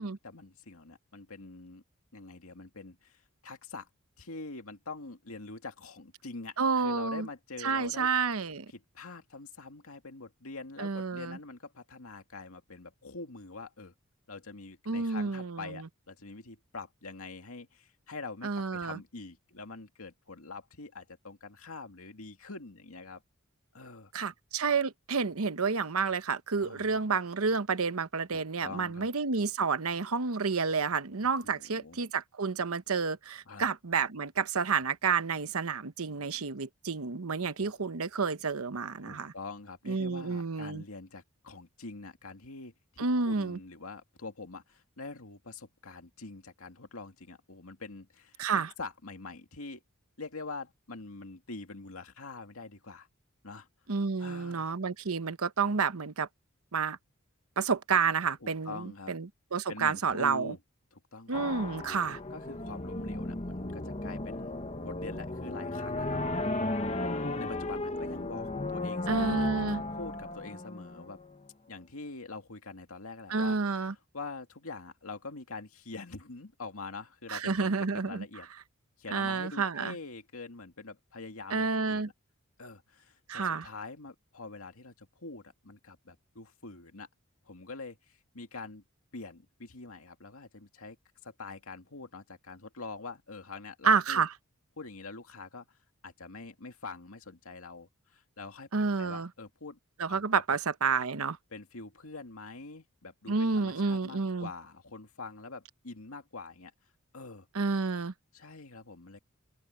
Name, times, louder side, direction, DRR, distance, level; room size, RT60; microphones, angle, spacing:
voice 1, 0.0-1.8 2.1-3.9 4.2-8.1 8.7-13.9 14.3-23.2 23.7-24.1 26.6-27.0 28.3-29.1 31.4-32.0 33.5-33.7 36.1-36.2 37.4-37.7 39.0-49.8 50.2-53.1 53.4-53.7 54.2-54.7 58.4-59.1 59.7-60.6 60.9-61.5 62.3-64.6 64.8-66.7 67.0-69.5 69.9-71.2 71.7-73.6 74.1-77.8 78.1-78.5 79.0-82.1 82.6-87.1 87.5-88.8 89.1-91.0 91.2-94.2 94.8-95.8 96.0-99.8 100.1-100.4 101.5-106.7 107.1-107.5 108.3-109.2, left 3 dB, 80° left, 2.2 m, -45 dB
voice 2, 6.6-7.3 7.6-8.7 10.8-11.4 14.9-15.9 18.4-19.0 24.1-39.3 39.9-40.8 43.0-43.6 48.4-48.7 53.9-56.3 56.7-57.0 57.6-60.5 61.3-62.2 69.1-69.8 73.3-73.9 77.3-78.2 79.1-79.9 81.5-82.1 83.3-83.7 93.8-94.3 98.7-99.3 100.0-101.4 103.3-104.5 107.5-108.1, right 5 dB, 80° right, 0.9 m, -30 dB
sound 1, 61.3-71.4, left 2 dB, 30° left, 1.4 m, -35 dB
open air
head